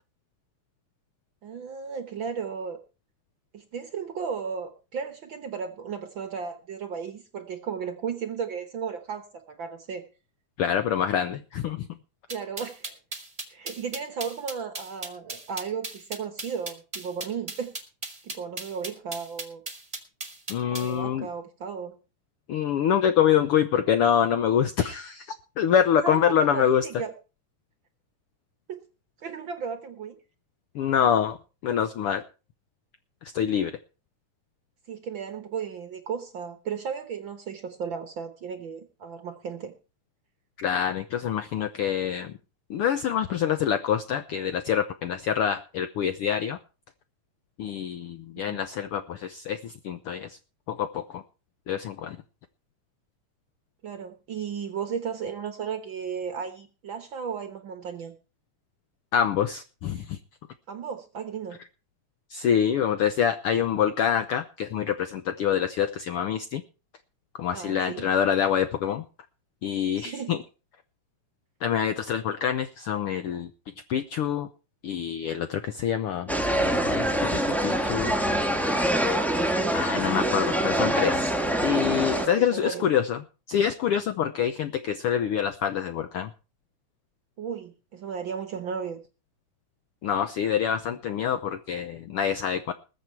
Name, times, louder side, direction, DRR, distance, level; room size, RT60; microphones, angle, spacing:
voice 1, 1.4-2.8 3.5-10.0 12.3-13.0 13.5-17.7 18.2-19.6 20.7-21.9 26.0-27.1 28.7-28.8 29.2-30.1 34.9-39.7 48.5-48.6 53.8-58.1 60.7-61.6 67.5-68.1 70.0-70.3 82.1-82.8 87.4-89.0, right 6 dB, 60° right, 8 dB, 1.4 m, -35 dB
voice 2, 10.6-11.9 20.5-21.3 22.5-25.3 25.6-26.8 30.7-31.4 31.6-32.2 33.3-33.7 40.6-42.3 42.7-46.6 47.6-50.4 50.7-51.2 51.7-52.2 59.1-60.2 62.3-66.6 67.4-69.0 69.6-70.4 71.6-73.5 73.9-74.5 74.8-76.3 76.6-78.1 79.7-81.3 81.6-83.2 83.5-86.3 90.0-92.7, left 8 dB, 75° left, 10 dB, 1.3 m, -26 dB
sound 1, 12.3-20.9, right 2 dB, 15° right, 1.8 m, -36 dB
sound 2, 76.3-82.2, right 1 dB, ahead, 0.5 m, -25 dB
20.5 x 7.6 x 4.5 m, 0.34 s
omnidirectional pair, 3.3 m